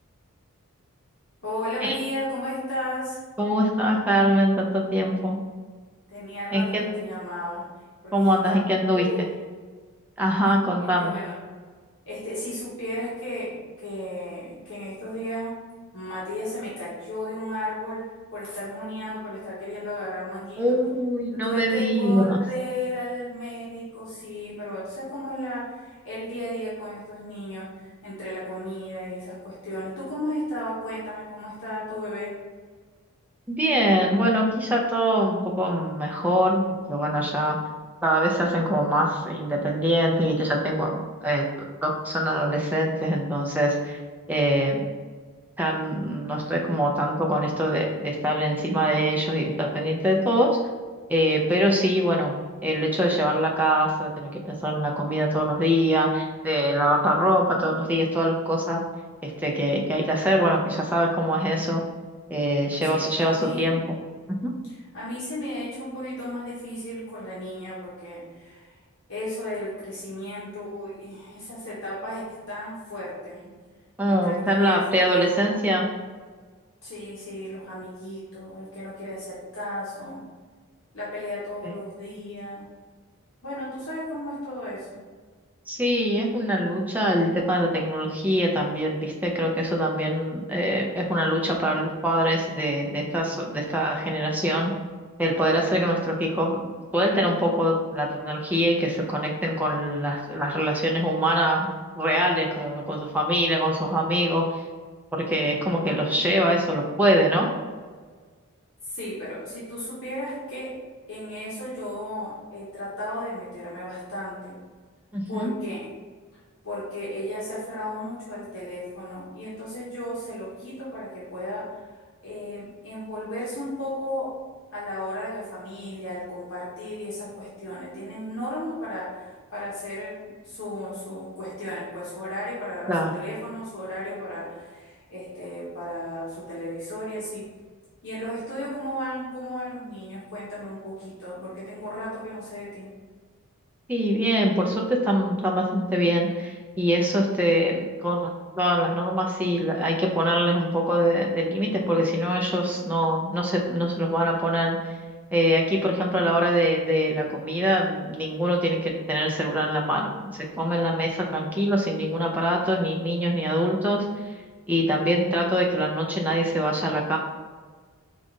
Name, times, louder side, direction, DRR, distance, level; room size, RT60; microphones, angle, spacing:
voice 1, 1.4-3.2 6.1-7.7 8.0-8.5 8.9-9.3 10.8-11.4 12.1-15.5 15.9-18.0 18.3-20.8 21.3-32.3 62.9-63.8 64.9-68.8 69.1-73.5 74.0-75.4 76.8-80.2 80.9-82.7 83.4-85.0 108.8-110.7 111.1-114.5 115.3-115.9 116.6-121.8 122.2-124.3 124.7-137.4 138.0-142.9, left 1 dB, 60° left, -8 dB, 1.2 m, -34 dB
voice 2, 3.4-5.4 6.5-6.9 8.1-9.0 10.2-11.1 20.6-22.4 33.5-37.6 38.0-44.0 44.3-44.8 45.6-50.6 51.1-58.8 59.2-61.8 62.3-63.8 74.0-75.8 81.6-81.7 85.7-94.7 95.2-96.6 96.9-101.7 102.0-104.4 105.1-107.5 115.1-115.5 132.9-133.1 143.9-148.3 148.6-154.8 155.3-160.1 160.6-164.0 164.7-167.2, equal, 10° right, -1 dB, 0.6 m, -23 dB
5.3 x 2.5 x 3.8 m, 1.5 s
head